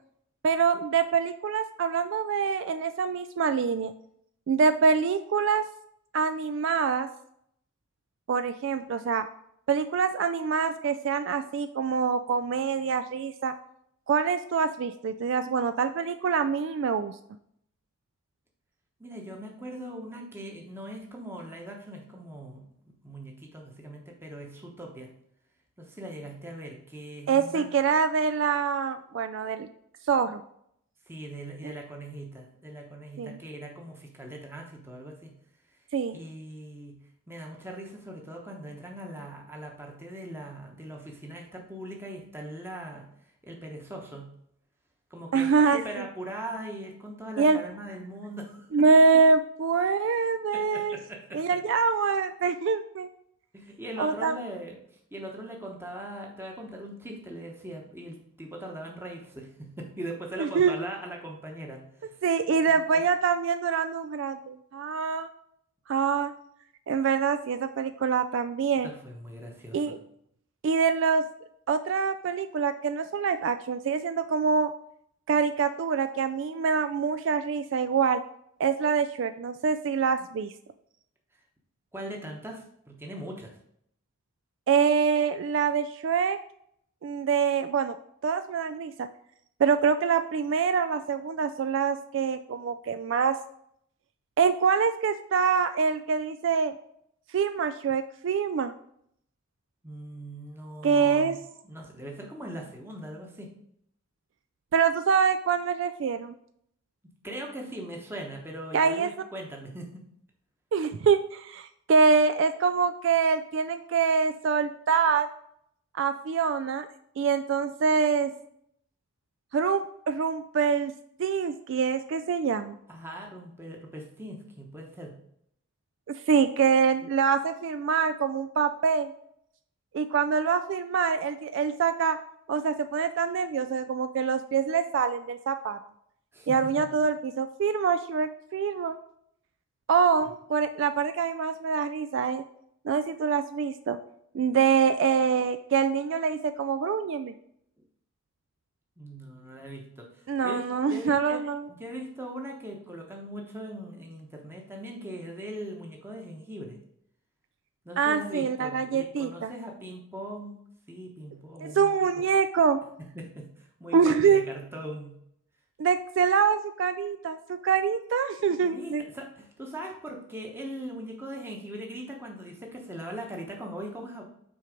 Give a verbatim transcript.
Pero de películas, hablando de en esa misma línea, de películas animadas, por ejemplo, o sea, películas animadas que sean así como comedia, risa, ¿cuáles tú has visto? Y tú digas, bueno, tal película a mí me gusta. Mira, yo me acuerdo una que no es como live action, es como muñequitos básicamente, pero es Zootopia. No sé si la llegaste a ver, que es Es una, siquiera de la, bueno, del zorro. sí, de la, y de la conejita, de la conejita Sí, que era como fiscal de tránsito o algo así. sí, Y me da mucha risa, sobre todo cuando entran a la, a la parte de la, de la oficina esta pública y está la, el perezoso. Como que está ajá, súper sí. apurada y él con toda Y la él, calma del mundo. ¿me puedes? Y ella, ya, muévete. Y el O otro tam- le, y el otro le contaba, te voy a contar un chiste, le decía, y el tipo tardaba en reírse. Y después se lo contó a la, a la compañera. Sí, y después ya también durando un rato. Ah, ah, en verdad, sí, esa película Ah, también. fue muy gracioso. Y, y de los otra película que no es un live action, sigue siendo como caricatura, que a mí me da mucha risa igual, es la de Shrek. No sé si la has visto. ¿Cuál de tantas? Porque tiene muchas. Eh, la de Shrek, de, bueno, todas me dan risa, pero creo que la primera o la segunda son las que como que más. ¿En cuál es que está el que dice firma, Shrek, firma? Mm, no, Que es, no, no sé, debe ser como en la segunda, algo así. pero tú sabes a cuál me refiero. Creo que sí, me suena, pero Que ahí igual es cuéntame. que es como que él tiene que soltar a Fiona y entonces Rum- Rumpelstiltskin es que se llama. Ajá, Rumpe- Rumpelstiltskin, puede ser. Sí, que le hace firmar como un papel y cuando él va a firmar, él, ti- él saca, o sea, se pone tan nervioso que como que los pies le salen del zapato y arruña todo el piso. Firma, Shrek, firma. O por la parte que a mí más me da risa es, no sé si tú la has visto, de eh, que el niño le dice como grúñeme. No, no la he visto. Yo he, No, vis- no, yo he no, vi- yo lo- he- no. yo he visto una que colocan mucho en, en internet también, que es del muñeco de jengibre. No sé si la Ah, has sí, la visto. Le galletita. conoces a Ping Pong, sí, Ping Pong, Es un un muñeco muñeco. muy fácil de cartón. De se lava su carita, su carita. Su carita. Sí. Sa- ¿Tú sabes por qué el muñeco de jengibre grita cuando dice que se lava la carita con agua y con jabón?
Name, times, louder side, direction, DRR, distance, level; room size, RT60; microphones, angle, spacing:
voice 1, 0.4-3.9 4.5-5.7 6.1-7.1 8.3-9.3 9.7-13.5 14.1-17.2 27.3-29.7 30.1-30.4 31.6-31.7 33.2-33.4 35.9-36.2 45.3-46.0 47.4-47.6 48.7-51.0 51.3-53.1 54.0-54.3 60.4-60.8 62.2-65.3 65.9-66.3 66.9-68.9 69.7-70.0 70.6-71.3 71.7-74.7 75.3-78.2 78.6-80.5 84.7-86.4 87.0-88.0 88.2-89.1 89.6-93.4 94.4-96.8 97.3-98.7 100.8-101.4 104.7-106.3 108.7-109.1 110.7-115.3 115.9-116.9 117.2-118.3 119.5-120.9 121.2-122.8 126.1-129.1 129.9-132.2 132.5-135.8 136.5-139.0 139.9-142.4 142.8-144.0 144.3-147.3 150.3-151.7 158.0-159.5 161.6-162.8 163.9-164.4 165.8-169.0, right 6 dB, 60° right, 10 dB, 0.3 m, -25 dB
voice 2, 19.0-22.6 23.0-25.1 25.8-27.7 31.1-35.4 36.1-37.0 37.3-43.1 43.4-44.3 45.1-48.6 50.5-51.4 53.5-54.8 55.1-62.2 62.5-63.0 68.8-69.9 81.9-83.6 99.8-101.4 101.6-103.5 107.2-109.9 122.9-125.2 136.3-136.9 149.0-151.4 151.7-156.8 157.8-160.6 160.9-161.9 163.0-165.2 168.6-174.2, right 1 dB, 10° right, 0 dB, 1.0 m, -40 dB
6.2 x 4.5 x 5.1 m, 0.70 s
head